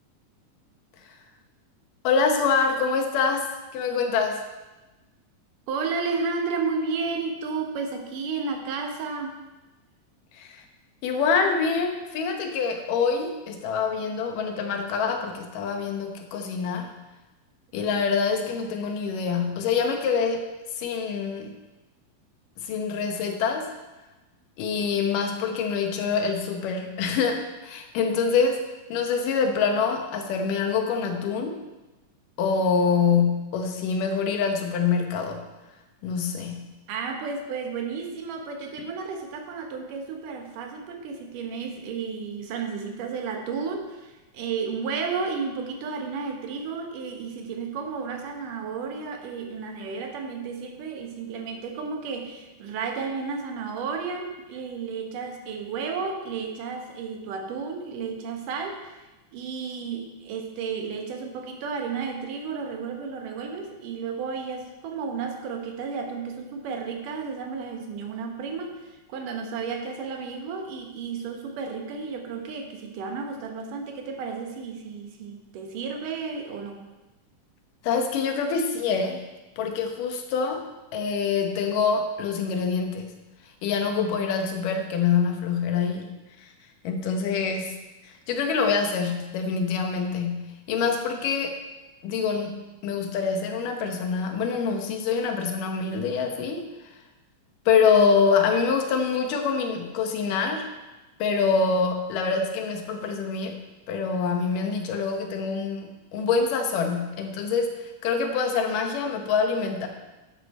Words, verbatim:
Hola, Suar, ¿cómo estás? ¿Qué me cuentas? Hola Alejandra, muy bien. ¿Y tú? Pues aquí en la casa. Igual, bien. Fíjate que hoy estaba viendo, bueno, te marcaba porque estaba viendo qué cocinar y la verdad es que no tengo ni idea. O sea, ya me quedé sin, sin recetas y más porque no he hecho el súper. Entonces, no sé si de plano hacerme algo con atún o, o si mejor ir al supermercado. No sé. Ah, pues, pues buenísimo. Pues yo tengo una receta con atún que es súper fácil porque si tienes, eh, o sea, necesitas el atún, eh, un huevo y un poquito de harina de trigo. Eh, y si tienes como una zanahoria eh, en la nevera también te sirve. Y simplemente como que rayas bien la zanahoria, eh, le echas el huevo, le echas eh, tu atún, le echas sal y este, le echas un poquito de harina de trigo, lo revuelves, lo revuelves y luego ahí es como unas croquetas de atún que son súper ricas, esa me las enseñó una prima cuando no sabía qué hacerle a mi hijo y, y son súper ricas y yo creo que, que si te van a gustar bastante, ¿qué te parece si, si, si te sirve o no? ¿Sabes qué? Yo creo que sí, ¿eh? Porque justo eh, tengo los ingredientes y ya no ocupo ir al súper que me da una flojera ir. Entonces, yo creo que lo voy a hacer, definitivamente. Y más porque, digo, me gustaría ser una persona, bueno, no, sí soy una persona humilde y así, pero a mí me gusta mucho comi- cocinar, pero la verdad es que no es por presumir, pero a mí me han dicho luego que tengo un, un buen sazón. Entonces, creo que puedo hacer magia, me puedo alimentar.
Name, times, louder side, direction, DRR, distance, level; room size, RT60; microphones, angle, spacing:
voice 1, 2.0-4.4 10.3-10.6 11.0-16.9 17.7-20.4 20.7-21.5 22.6-23.7 24.6-28.6 28.9-31.6 32.4-35.4 36.0-36.7 77.8-79.2 79.6-80.6 80.9-83.1 83.6-86.1 86.4-86.5 86.8-87.7 88.0-91.6 92.0-96.6 97.7-100.7 101.2-103.6 103.9-107.7 108.0-109.9, left 5 dB, 90° left, 4 dB, 2.7 m, -25 dB
voice 2, 5.7-9.4 36.9-59.0 59.3-76.9, right 5 dB, 85° right, 3 dB, 2.8 m, -32 dB
11.5 x 8.3 x 4.3 m, 1.1 s
omnidirectional pair, 3.7 m